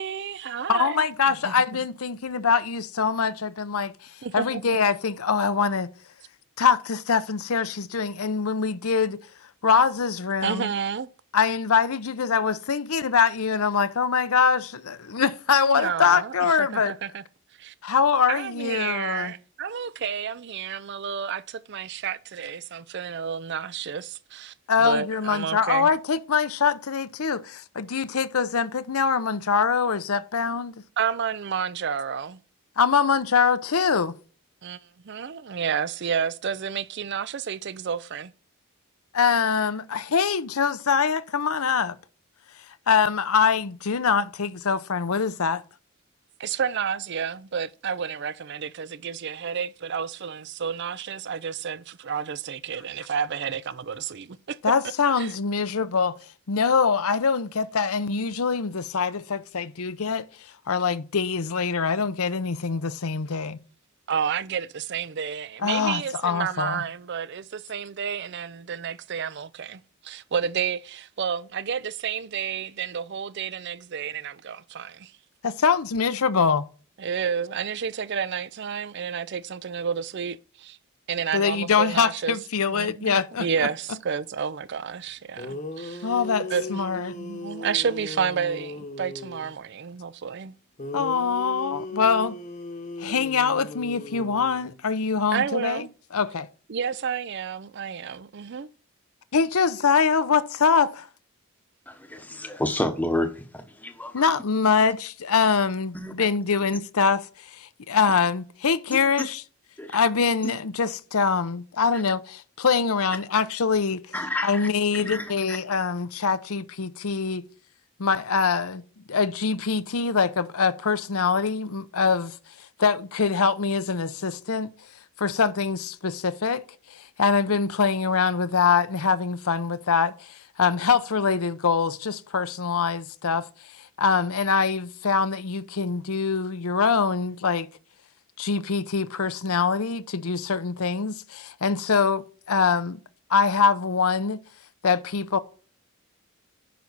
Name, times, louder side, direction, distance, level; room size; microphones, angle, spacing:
voice 1, 0.0-1.5 4.2-4.6 10.4-11.1 15.7-16.3 16.6-17.2 17.6-17.7 18.3-24.5 24.8-25.9 31.0-32.4 34.6-34.8 35.0-38.3 46.4-54.6 55.2-55.3 64.1-75.1 77.0-80.8 81.1-82.4 82.7-86.1 86.4-90.5 95.3-95.9 96.7-98.7, right 7 dB, 50° right, 0.4 m, -30 dB
voice 2, 0.7-5.9 6.6-9.2 9.6-10.7 11.3-16.9 17.8-19.3 24.7-30.8 32.8-34.1 39.1-42.0 42.9-45.6 54.6-56.2 56.5-63.6 65.6-66.8 75.4-76.6 81.3-83.7 86.0-86.4 86.7-87.2 90.9-92.4 93.0-95.8 96.1-96.5 99.3-101.1 104.1-109.4 109.9-114.0 114.4-117.4 118.0-124.7 125.2-137.7 138.4-143.0 143.3-144.4 144.8-145.4, left 5 dB, 75° left, 0.7 m, -24 dB
sound 1, 85.1-85.2 85.4-89.5 90.8-94.8, left 2 dB, 35° left, 1.0 m, -37 dB
voice 3, 101.9-104.3 105.9-106.1 109.8-110.0 111.9-112.0 114.1-114.7 115.0-115.6, left 1 dB, 5° left, 0.9 m, -30 dB
9.4 x 5.9 x 4.0 m
head